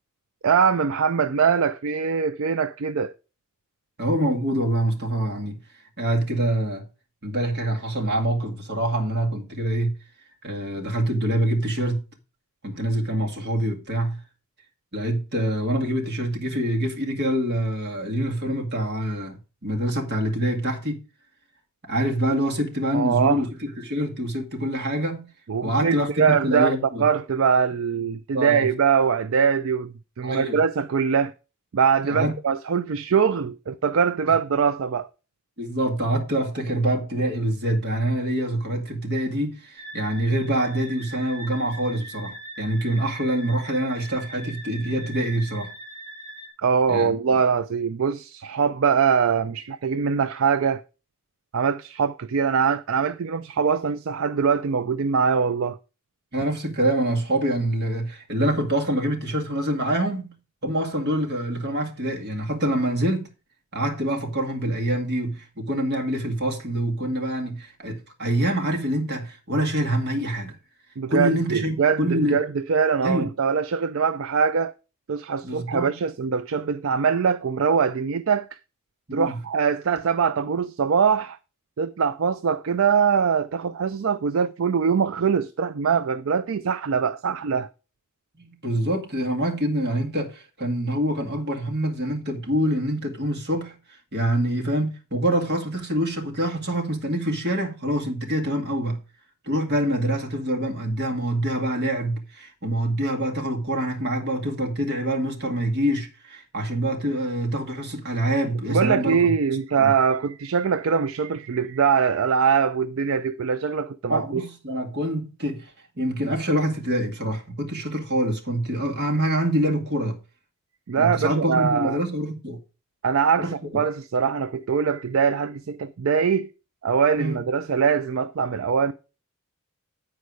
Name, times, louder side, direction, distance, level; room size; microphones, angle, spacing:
voice 1, 0.4-3.1 22.9-23.4 25.5-26.7 27.0-31.3 31.7-35.1 46.6-50.8 51.5-55.8 71.0-74.7 75.1-78.6 79.1-81.4 81.8-87.7 108.7-114.4 120.9-122.0 123.0-123.5 123.7-126.5 126.8-128.9, right 6 dB, 65° right, 0.4 m, -22 dB
voice 2, 4.0-5.6 6.0-6.8 7.2-10.0 10.4-12.0 12.6-14.2 14.9-21.0 21.9-25.3 25.6-27.1 28.3-28.7 30.2-30.6 32.0-32.3 34.2-34.3 35.6-45.7 46.9-47.2 56.3-60.3 60.6-63.3 63.7-70.6 71.1-72.4 73.0-73.3 75.4-76.0 79.1-79.4 88.4-93.8 94.1-99.0 99.4-109.3 109.8-109.9 114.1-115.7 116.0-120.2 121.0-122.6 123.4-123.9 127.1-127.4, right 1 dB, 50° right, 2.0 m, -25 dB
sound 1, 39.8-46.5, right 1 dB, 5° left, 2.7 m, -41 dB
9.5 x 4.6 x 6.3 m
head